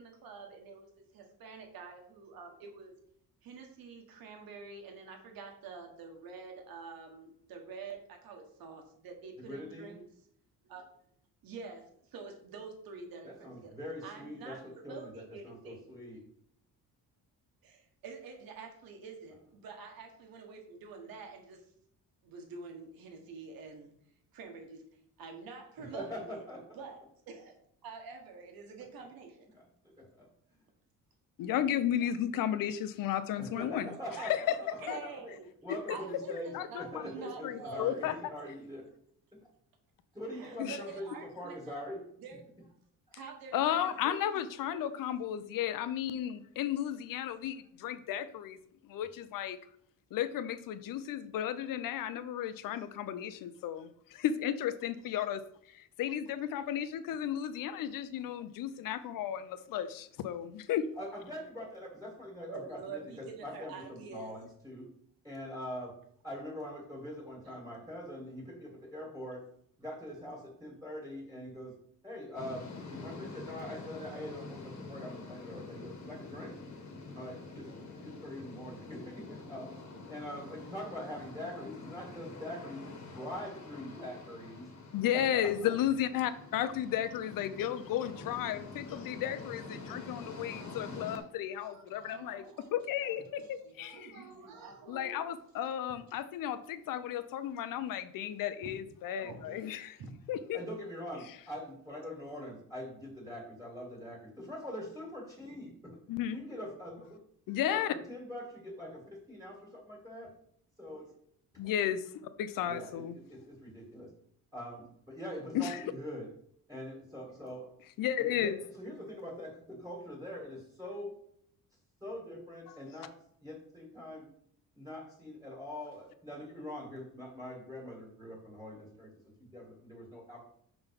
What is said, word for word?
in the club, and there was this Hispanic guy who um, it was Hennessy, cranberry, and then I forgot the the red um, the red I call it sauce that they put in drinks. Uh, yes, so it's those three that, that are sounds together. Very sweet. I'm not That's what that, that sounds so sweet. It, it actually isn't, but I actually went away from doing that and just was doing Hennessy and cranberry juice. I'm not promoting it, but however, it is a good combination. Y'all give me these new combinations when I turn twenty-one. Hey, welcome to the stage. So what do you think about the combination for parties, Ari? Uh, I never tried no combos yet. I mean, in Louisiana, we drink daiquiris, which is like liquor mixed with juices. But other than that, I never really tried no combinations. So it's interesting for y'all to say these different combinations because in Louisiana, it's just, you know, juice and alcohol and a slush. So I'm glad you brought that up because that's funny that I forgot to mention because my family's from New Orleans too. And uh, I remember when I went to go visit one time, my cousin, he picked me up at the airport, got to his house at ten thirty, and he goes, hey, uh, my friend said, no, I said, I ate almost a word on the plane or something. Like a drink? I'm like, two thirty in the morning. uh, and uh, like you talk about having daiquiris, it's not just daiquiris, drive-through daiquiris. Yes, the Louisiana drive-through daiquiris, like, they'll go and drive, pick up their daiquiris and drink on the way to a club, to their house, whatever. And I'm like, okay. Like, I was, um, I seen it on TikTok when they was talking about it, and I'm like, dang, that is bad. Like. And don't get me wrong, I, when I go to New Orleans, I get the daiquiris. I love the daiquiris. Because first of all, they're super cheap. Mm-hmm. You can get a, a yeah. For ten bucks, you get like a fifteen ounce or something like that. So it's yes, a big size. Yeah, so it, it, it's ridiculous. Um, but yeah, it was all good. And so so yeah, it is. So here's the thing about that: the culture there, it is so so different, and not yet at the same time not seen at all. Now don't get me wrong. My, my grandmother grew up in the Holy Ghost church, so she definitely there was no al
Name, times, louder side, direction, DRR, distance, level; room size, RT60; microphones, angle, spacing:
voice 1, 0.0-2.9 3.4-10.0 10.7-10.9 11.4-13.3 13.6-13.7 14.0-14.6 14.9-15.8 17.6-21.7 22.2-23.9 24.3-24.8 25.2-26.4 26.7-27.0 27.3-27.5 27.8-29.5 34.1-34.3 34.8-35.5 35.9-37.9 40.4-41.8 42.2-42.4 43.1-44.4 62.5-64.3 89.0-89.1 91.1-91.3 91.6-95.2 98.6-98.7 99.1-99.6 100.0-100.1, right 5 dB, 75° right, 3 dB, 1.5 m, -47 dB
voice 2, 9.4-10.0 13.2-16.2 25.8-26.8 29.5-29.7 30.0-30.6 33.4-35.3 35.6-38.8 40.2-42.0 43.1-43.2 60.9-64.9 65.2-65.9 66.2-69.4 69.8-71.8 72.0-76.6 77.1-77.7 78.0-79.7 80.1-84.7 85.1-85.7 100.5-106.0 106.3-107.2 107.5-110.3 110.8-111.2 112.6-114.1 114.5-116.3 116.7-117.7 118.2-121.1 122.0-123.1 123.4-124.3 124.7-129.1 129.4-130.5, left 1 dB, 10° right, -1 dB, 1.8 m, -43 dB
voice 3, 31.4-33.9 34.2-34.6 34.9-35.1 36.5-36.8 37.4-38.1 40.7-40.8 43.5-48.6 48.8-49.6 50.1-55.4 56.0-60.9 84.9-94.1 94.9-100.0 100.3-100.6 106.1-106.4 107.5-107.9 111.6-113.1 115.5-115.8 118.0-118.5, left 10 dB, 65° left, 13 dB, 0.6 m, -34 dB
sound 1, 72.3-91.2, left 3 dB, 50° left, 1.3 m, -47 dB
5.9 x 3.8 x 5.2 m, 0.67 s
cardioid pair, 140°, 35 cm